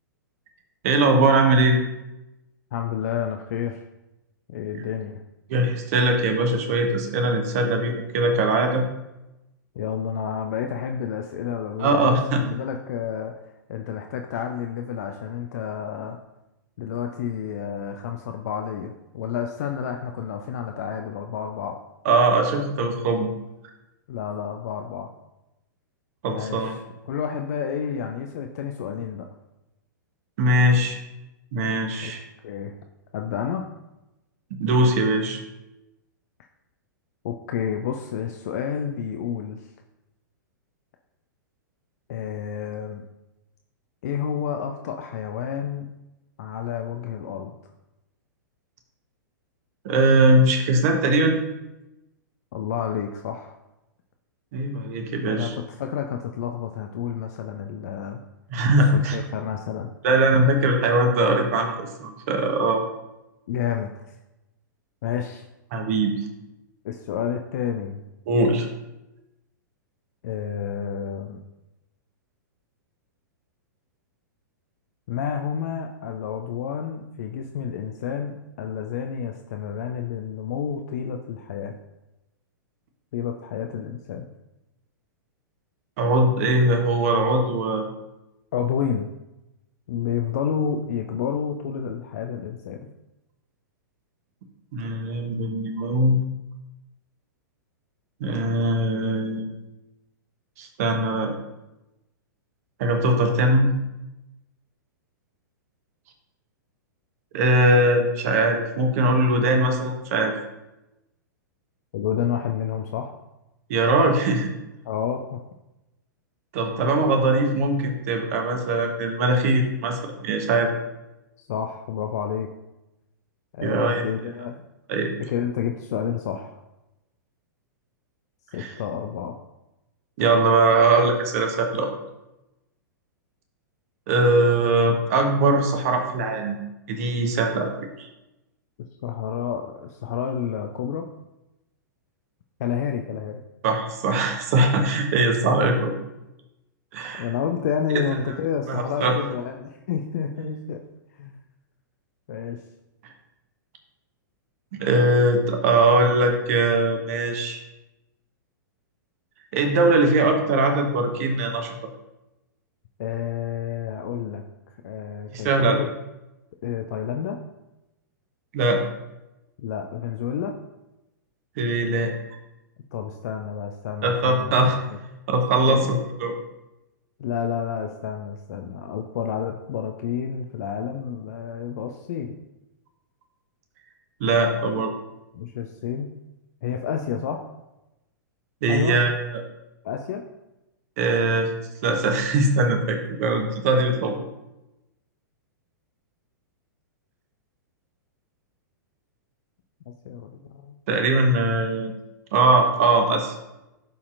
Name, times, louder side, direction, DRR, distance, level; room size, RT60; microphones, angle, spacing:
voice 1, 0.8-1.8 4.7-4.8 5.5-8.9 11.8-12.4 22.0-23.3 26.2-26.8 30.4-31.0 31.5-32.2 34.5-35.4 49.8-51.4 54.5-55.5 58.5-59.2 60.0-62.8 65.7-66.2 68.3-68.7 86.0-87.8 94.7-96.2 98.2-99.5 100.6-101.3 102.8-103.7 107.3-110.3 113.7-114.5 116.5-120.7 123.6-124.0 124.9-125.1 128.6-128.7 130.2-131.9 134.1-136.6 136.9-137.7 138.0-138.1 143.6-145.9 146.9-147.3 147.9-148.0 148.7-149.1 154.8-157.6 159.5-161.7 165.3-165.8 168.5-168.8 171.6-172.1 174.0-174.8 175.3-176.4 184.2-184.9 188.6-189.4 191.0-191.5 191.8-194.2 200.9-201.9 202.3-203.4, right 2 dB, 45° right, 5 dB, 1.1 m, -21 dB
voice 2, 2.7-3.8 4.5-5.2 9.8-13.3 13.7-16.2 16.8-21.8 24.1-25.1 26.3-26.8 27.1-29.3 32.0-32.1 32.4-32.7 33.1-33.7 37.2-39.7 42.1-43.0 44.0-45.9 46.4-47.5 52.5-53.5 55.3-58.2 58.9-59.9 63.5-63.9 65.0-65.4 66.8-68.0 70.2-71.4 75.1-81.7 83.1-84.3 88.5-89.1 89.9-92.9 111.9-113.1 114.8-115.4 121.5-122.5 123.5-124.6 125.3-126.6 128.5-129.4 139.0-141.1 142.6-143.4 145.5-145.6 147.1-150.8 151.2-151.4 152.3-152.6 163.0-164.4 164.7-165.9 166.6-167.4 169.6-170.6 172.9-175.0 175.7-175.9 177.2-182.4 185.3-186.1 186.6-187.4 188.7-189.0 189.8-190.2 200.0-200.8, left 8 dB, 50° left, 4 dB, 0.5 m, -30 dB
11.5 x 4.2 x 2.5 m, 0.96 s
figure-of-eight pair, 105°, 11 cm